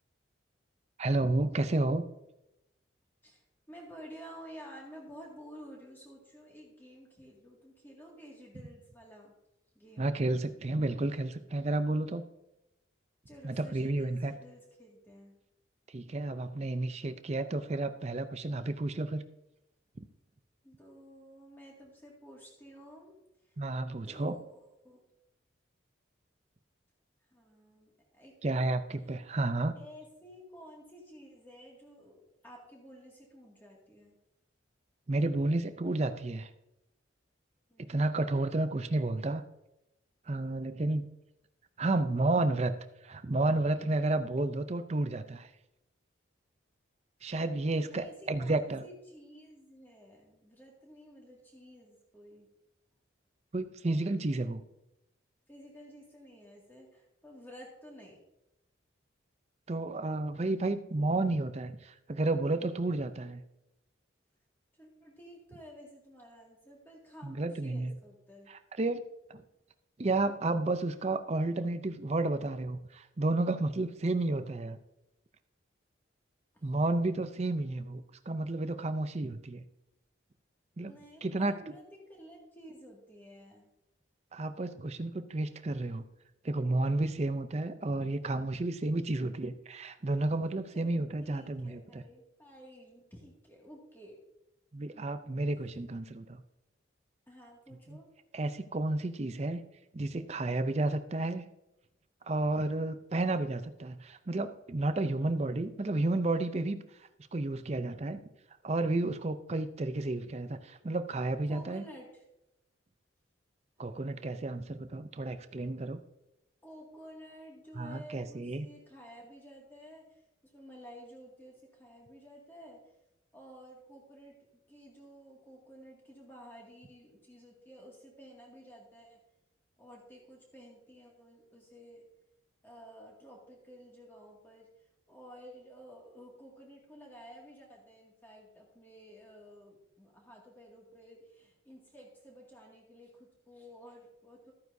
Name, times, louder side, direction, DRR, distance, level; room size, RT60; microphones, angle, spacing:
voice 1, 1.0-2.0 10.0-12.2 13.4-14.3 15.9-19.2 23.6-24.3 28.4-29.8 35.1-36.5 37.8-39.4 40.3-41.0 41.8-42.7 43.0-45.5 47.2-48.8 53.5-54.6 59.7-63.4 67.2-67.9 68.5-69.0 69.3-69.4 70.0-74.8 76.6-79.6 80.8-80.9 81.2-81.7 84.3-86.0 86.4-92.0 94.7-96.4 97.9-98.0 98.3-99.6 99.9-101.4 102.3-106.8 107.3-108.2 108.6-111.8 113.8-116.0 117.8-118.7, right 2 dB, 35° right, 10 dB, 0.5 m, -31 dB
voice 2, 3.2-9.3 9.7-10.1 13.3-15.4 20.6-23.1 23.4-23.6 24.0-25.0 27.3-29.1 29.8-34.1 37.7-37.9 47.8-52.5 55.5-58.2 64.8-68.5 76.5-76.6 80.9-83.7 90.7-94.2 97.3-98.1 111.5-112.2 116.6-122.8 123.3-124.4 124.7-129.2 129.8-132.0 132.6-134.7 135.1-144.5, equal, 10° left, -2 dB, 2.1 m, -52 dB
13.5 x 9.2 x 2.7 m, 0.89 s
head